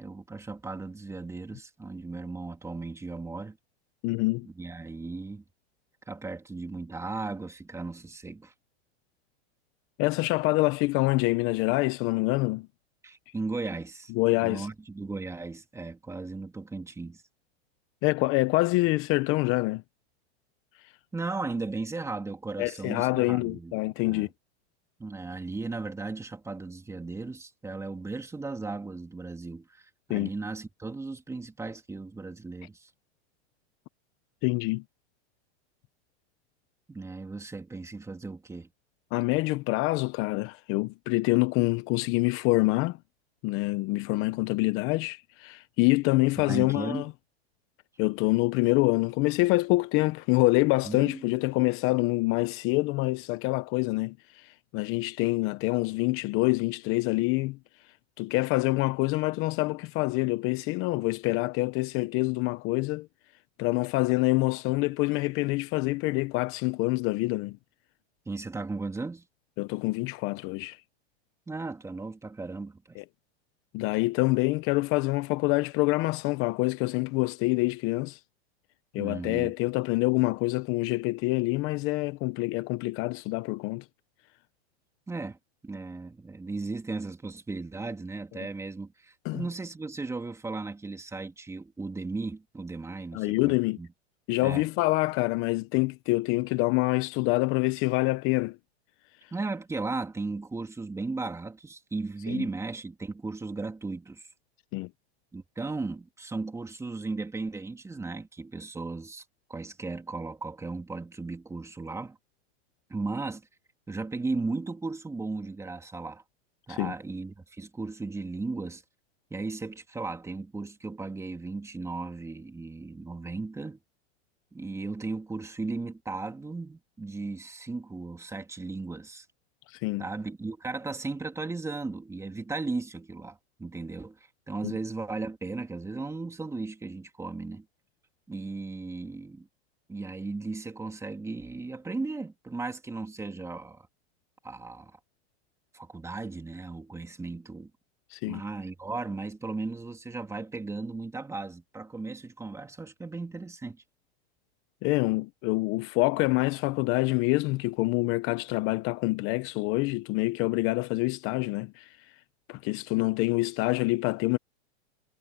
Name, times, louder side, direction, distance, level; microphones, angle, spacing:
voice 1, 0.0-3.6 4.4-5.4 6.1-8.5 13.0-14.1 14.4-17.2 21.1-23.7 24.0-24.3 25.0-32.9 36.9-38.7 46.4-47.1 50.8-51.2 68.2-69.2 71.5-73.0 79.0-79.5 85.1-85.4 85.6-93.9 94.4-94.7 99.3-104.3 105.3-109.2 109.5-112.2 112.9-113.5 113.9-116.2 116.7-118.8 119.3-123.8 124.5-129.3 130.0-137.6 138.3-139.5 139.9-143.9 144.4-145.0 145.7-147.7 148.3-153.8, right 3 dB, 10° right, 3.1 m, -36 dB
voice 2, 4.0-4.5 10.0-12.7 14.1-14.7 18.0-19.8 20.8-20.9 22.6-24.3 30.1-30.3 34.4-34.8 39.1-43.0 43.4-47.1 48.0-57.6 58.2-63.1 63.6-67.6 69.6-70.8 73.0-73.1 73.7-78.2 78.9-83.9 89.2-89.4 93.1-93.8 94.3-98.6 102.3-102.4 104.7-104.9 116.7-116.9 129.7-130.0 134.6-134.8 148.1-148.4 154.8-162.0 162.5-164.4, left 22 dB, 40° left, 1.0 m, -26 dB
supercardioid pair, 140°, 33 cm